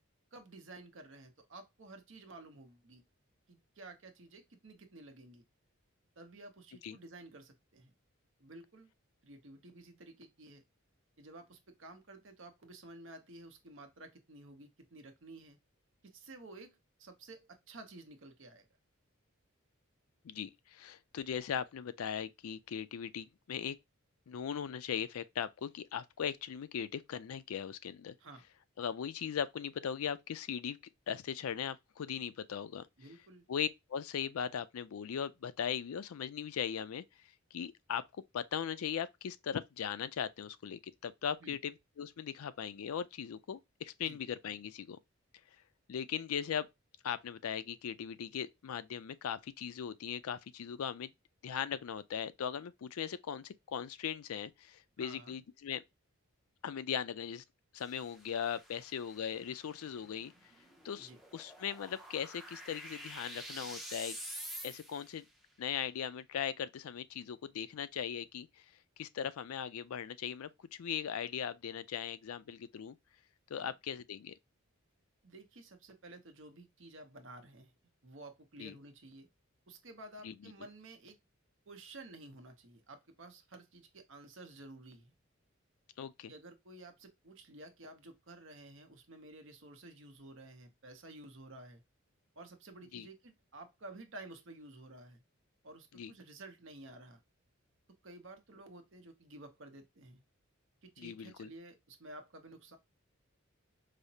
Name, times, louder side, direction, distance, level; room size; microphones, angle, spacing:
voice 1, 0.3-3.0 3.5-5.4 6.2-7.9 8.4-8.9 9.2-10.6 11.2-15.6 16.0-18.6 28.2-28.4 33.0-33.4 41.4-41.6 44.0-44.2 55.0-55.3 61.0-61.2 73.6-73.7 75.2-77.7 78.0-79.3 79.7-81.2 81.7-85.1 86.3-91.8 92.4-95.2 95.6-97.2 98.0-100.2 100.8-102.8, right 2 dB, 60° right, 0.8 m, -52 dB
voice 2, 20.2-23.8 24.3-28.1 28.8-30.8 31.1-32.9 33.5-37.0 37.5-38.0 38.3-45.0 45.9-46.7 47.0-51.1 51.4-55.8 56.6-57.4 57.7-60.3 60.8-64.2 64.6-65.3 65.6-68.6 69.0-73.0 73.5-74.3 78.6-78.7 80.2-80.5 86.0-86.3 92.9-93.1 95.9-96.1 101.0-101.5, left 8 dB, 80° left, 0.4 m, -39 dB
sound 1, 57.8-65.2, equal, ahead, 0.5 m, -49 dB
4.9 x 2.0 x 2.7 m
head